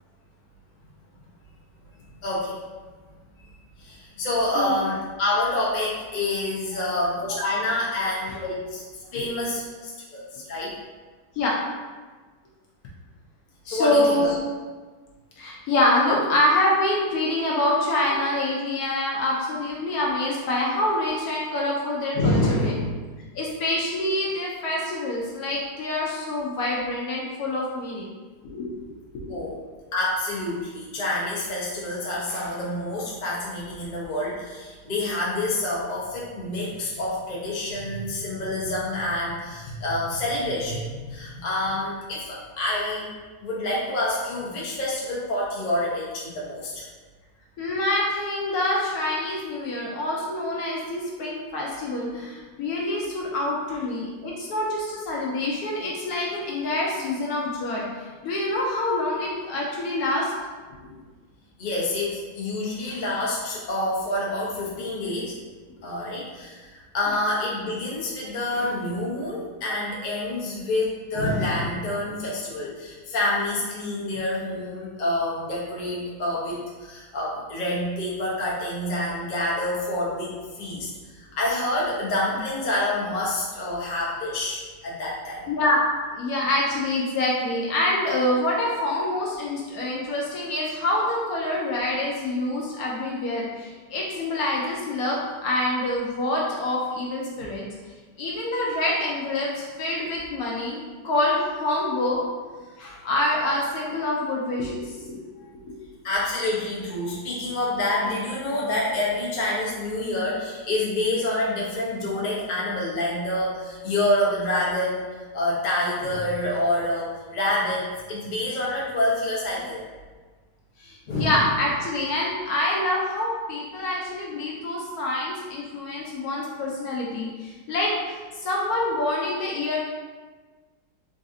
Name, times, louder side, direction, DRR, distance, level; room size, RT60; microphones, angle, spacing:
voice 1, 2.2-2.6 3.8-8.8 9.1-10.7 13.7-14.4 22.1-22.9 29.3-29.6 29.9-43.1 43.4-46.9 61.6-65.4 65.8-85.5 102.8-103.1 106.0-119.8 121.1-121.3, left 1 dB, 50° left, -5 dB, 0.5 m, -27 dB
voice 2, 13.6-14.4 15.4-22.7 23.3-28.1 28.4-28.8 29.1-29.4 47.6-60.3 60.8-61.0 67.1-67.2 85.5-85.8 86.1-97.6 98.2-102.2 103.0-105.2 105.7-105.8 120.8-129.8, left 1 dB, 70° left, -3 dB, 0.9 m, -26 dB
4.0 x 2.5 x 2.6 m, 1.4 s
omnidirectional pair, 1.9 m